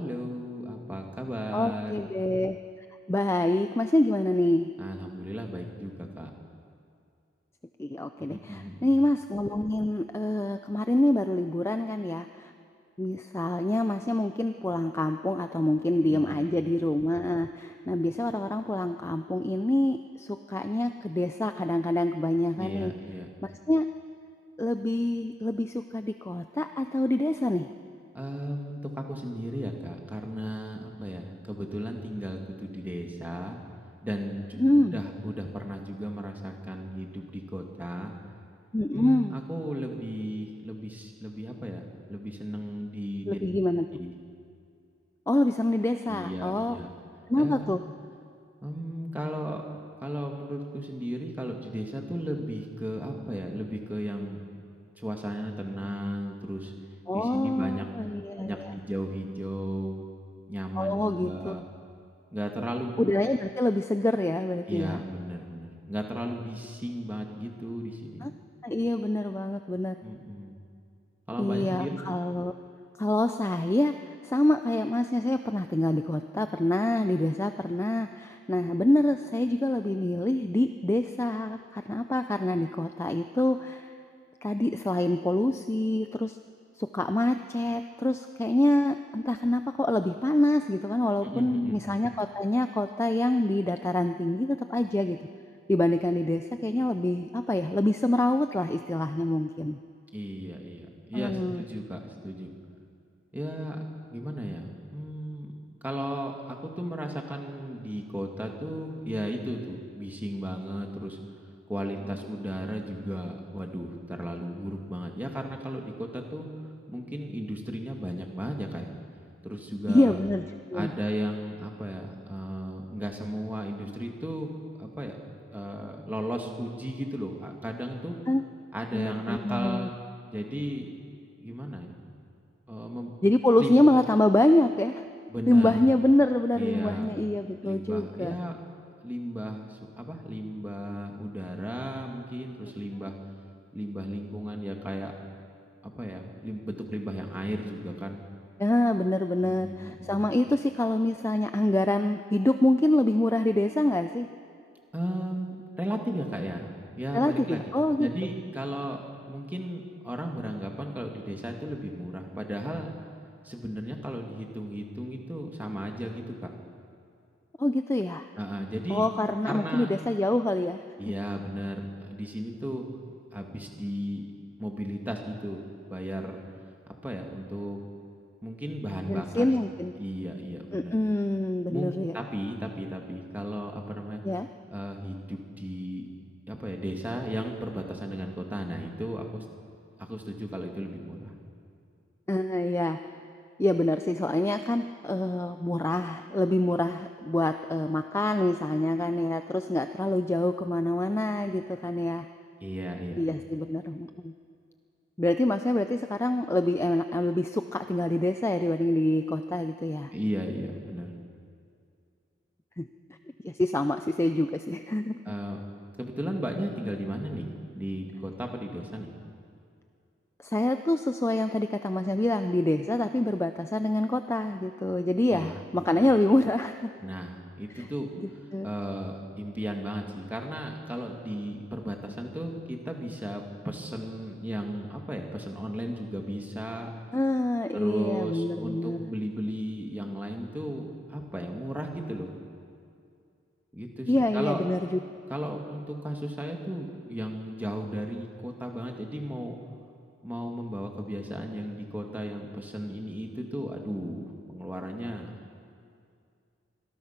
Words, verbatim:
Halo, apa kabar? Oke deh. Baik, Masnya gimana nih? Alhamdulillah baik juga, Kak. Siki, oke deh. Mhm Nih Mas, ngomongin, eee, kemarin nih baru liburan kan ya, misalnya Masnya mungkin pulang kampung atau mungkin diem mhm. aja di rumah. Nah, biasanya orang-orang pulang kampung ini sukanya ke desa kadang-kadang kebanyakan Iya nih. iya. Masnya lebih lebih suka di kota atau di desa nih? Mmm, untuk aku sendiri ya, Kak, karena apa ya, kebetulan tinggalku tuh di desa dan ju udah Mhm, udah pernah juga merasakan hidup di kota. Mmm, mhm. aku lebih lebih s lebih apa ya, lebih seneng di Lebih desa gimana tuh? sih. Oh, lebih seneng di desa? Iya Oh, iya. kenapa tuh? Eee Mmm, kalau kalau menurutku sendiri kalau di desa tuh lebih ke apa ya, lebih ke yang suasananya tenang, terus di sini banyak Oh, iya banyak iya. hijau-hijau, nyaman Oh, juga, gitu. nggak terlalu Udaranya berarti lebih seger ya, berarti iya, ya? bener bener, nggak terlalu bising banget gitu di sini. Ah, iya bener banget, bener. Mhm. Kalau Mbaknya Iya, sendiri? kalau kalau saya sama kayak Masnya, saya pernah tinggal di kota, pernah, di desa pernah. Nah, bener, saya juga lebih milih di desa. Karena apa? Karena di kota itu tadi selain polusi, terus suka macet, terus kayaknya entah kenapa kok lebih panas gitu kan, walaupun Mhm mhm. misalnya kotanya kota yang di dataran tinggi tetap aja gitu. Dibandingkan di desa kayaknya lebih, apa ya, lebih semrawut lah istilahnya mungkin. Iya iya. Iya Heeh. setuju, Kak, setuju. Ya gimana ya, mmm, kalau aku tuh merasakan di kota tuh ya itu tuh, bising banget, terus kualitas udara juga waduh terlalu buruk banget. Ya karena kalau di kota tuh mungkin industrinya banyak banget ya, Kak, ya. Terus juga Iya bener juga. ada yang apa ya, eee, nggak semua industri itu apa ya, eee, lolos uji gitu loh, Kak. Kadang tuh Ah, ada yang nakal, heeh. jadi gimana ya, eee, mem Jadi lim polusinya malah tambah banyak ya? bener, Limbahnya bener bener iya, limbahnya, iya betul limbah juga. ya limbah su apa, limbah udara mungkin, terus limbah limbah lingkungan ya kayak apa ya, lim bentuk limbah yang air juga kan. Ya, bener bener. Mhm. Sama itu sih kalau misalnya anggaran hidup mungkin lebih murah di desa nggak sih? Mmm, relatif ya, Kak, ya. Ya balik Relatif ya? lagi. Oh gitu. Jadi kalau mungkin orang beranggapan kalau di desa itu lebih murah, padahal sebenarnya kalau dihitung-hitung itu sama aja gitu, Kak. Oh gitu ya? Heeh, jadi Oh karena karena mungkin di desa jauh kali ya? iya bener, di sini tuh habis di mobilitas gitu, bayar apa ya, untuk mungkin bahan bakar Bensin sih. mungkin? Iya iya bener. Mhm, Mung bener ya. tapi tapi tapi kalau apa namanya, Ya? eee, hidup di apa ya, desa yang berbatasan dengan kota, nah itu aku s aku setuju kalau itu lebih murah. Eee, iya. Iya benar sih soalnya kan, eee, murah, lebih murah buat, eee, makan misalnya kan ya, terus nggak terlalu jauh ke mana-mana gitu kan ya. Iya iya Iya iya. sih bener, mhm. Berarti Masnya berarti sekarang lebih enak eee, lebih suka tinggal di desa ya dibanding di kota gitu ya? Iya iya bener. Iya sih sama sih, saya juga sih. Eee, kebetulan Mbaknya tinggal di mana nih? Di kota apa di desa nih? Saya tuh sesuai yang tadi kata Masnya bilang, di desa tapi berbatasan dengan kota gitu. Jadi ya Wah, makanannya lebih murah nah itu tuh, gitu. eee, impian banget sih, karena kalau di perbatasan tuh kita bisa pesen yang apa ya, pesen online juga bisa, Ah, iya terus bener untuk bener. beli-beli yang lain tuh apa ya, murah gitu loh, gitu sih. Iya iya Kalau bener juga. kalau untuk kasus saya tuh yang jauh dari kota banget, jadi mau mau membawa kebiasaan yang di kota yang pesen ini itu tuh aduh pengeluarannya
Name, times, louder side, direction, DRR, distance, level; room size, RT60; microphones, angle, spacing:
voice 1, 0.0-1.9 4.8-6.3 8.2-8.9 16.0-16.5 22.5-23.3 28.1-33.6 34.0-38.1 38.9-43.4 44.0-44.1 46.1-46.9 47.4-47.6 48.6-49.6 50.0-54.4 55.0-56.7 57.1-57.9 58.4-60.0 60.5-61.6 62.3-63.0 64.7-68.3 70.0-70.6 71.3-72.0 91.2-91.8 100.1-102.5 103.3-103.8 104.1-105.5 105.8-111.2 111.7-116.5 116.9-119.0 119.4-120.2 120.7-124.5 124.8-125.2 125.5-128.2 128.7-129.9 130.3-130.9 131.4-131.9 132.7-133.1 133.6-133.8 135.3-135.8 136.6-137.1 137.6-138.5 139.0-143.1 143.7-145.1 145.8-148.2 149.4-150.3 154.9-156.7 157.0-157.6 158.0-162.9 163.4-166.5 168.4-169.1 169.4-169.9 171.0-172.9 173.3-174.3 174.6-175.6 175.9-176.4 176.9-177.8 178.4-179.5 180.0-180.9 181.7-184.2 184.7-186.1 186.5-189.4 190.0-191.3 202.6-203.2 210.1-211.1 215.3-215.6 216.0-219.1 225.3-225.6 225.9-226.1 227.0-228.1 228.6-236.9 237.7-242.3 243.7-244.6 245.3-249.6 250.2-255.3, equal, 10° right, 2 dB, 2.0 m, -35 dB
voice 2, 1.5-2.6 3.1-4.7 7.8-12.5 13.0-22.9 23.4-23.9 24.6-27.7 34.6-35.0 38.7-39.3 43.3-44.0 45.3-46.8 47.3-47.8 57.1-58.7 60.8-61.5 63.0-65.0 68.2-68.3 68.6-70.0 71.4-72.5 73.0-83.9 84.4-86.4 86.8-95.2 95.7-99.8 101.1-101.6 119.9-120.4 120.7-120.9 128.3-128.4 128.9-129.9 133.2-135.1 135.5-138.3 148.6-154.3 157.1-158.1 167.6-168.3 168.9-170.8 179.1-179.9 180.7-182.2 184.2-184.5 192.3-193.1 193.6-202.3 203.2-204.3 205.2-210.1 212.8-212.9 213.4-215.2 220.4-226.9 227.7-227.9 228.2-228.7 237.1-239.1 244.1-245.0, left 1 dB, 15° left, 8 dB, 0.4 m, -26 dB
25.5 x 19.5 x 5.9 m, 2.4 s
head